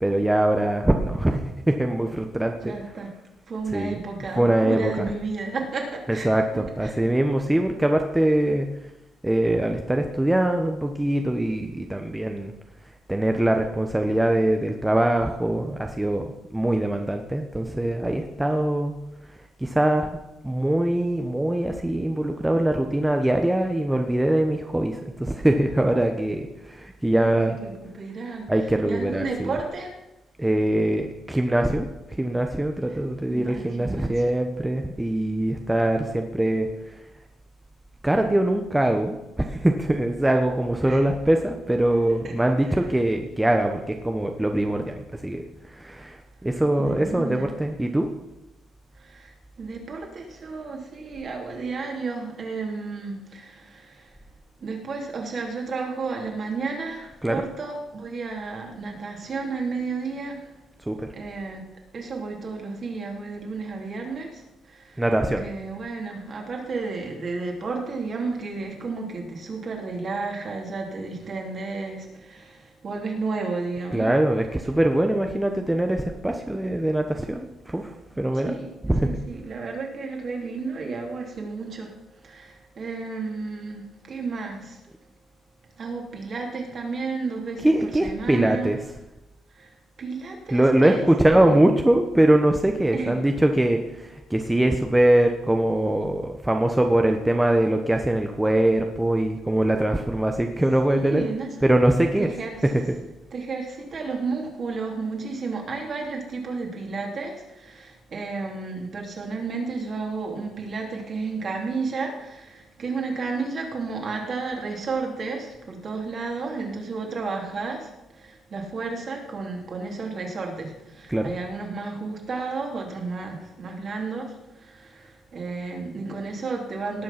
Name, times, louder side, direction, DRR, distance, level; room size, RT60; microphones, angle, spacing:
voice 1, 0.0-1.4 1.7-2.7 3.7-4.0 4.4-4.9 6.2-8.7 9.2-12.5 13.1-18.9 19.6-20.2 20.4-27.6 28.5-29.5 30.4-31.9 32.2-37.0 38.0-45.4 45.7-48.1 57.2-57.4 60.9-61.0 65.0-65.4 73.9-77.9 78.2-78.6 78.8-79.2 87.6-88.8 90.5-101.2 101.6-102.3 121.1-121.3, right 1 dB, 10° right, 4 dB, 1.0 m, -22 dB
voice 2, 2.6-3.2 3.5-6.3 6.8-7.0 27.2-29.9 32.9-33.0 33.3-34.2 40.8-41.0 42.2-42.3 42.7-42.8 46.8-47.5 49.0-54.2 54.6-60.6 61.1-61.7 61.9-65.0 65.4-74.1 78.3-78.8 79.0-84.8 85.8-88.7 89.5-91.0 91.3-91.6 92.9-93.2 100.9-101.5 102.2-102.6 103.3-127.0, right 4 dB, 50° right, 1 dB, 3.1 m, -32 dB
18.0 x 6.2 x 5.9 m, 0.97 s
cardioid pair, 90°, 0 cm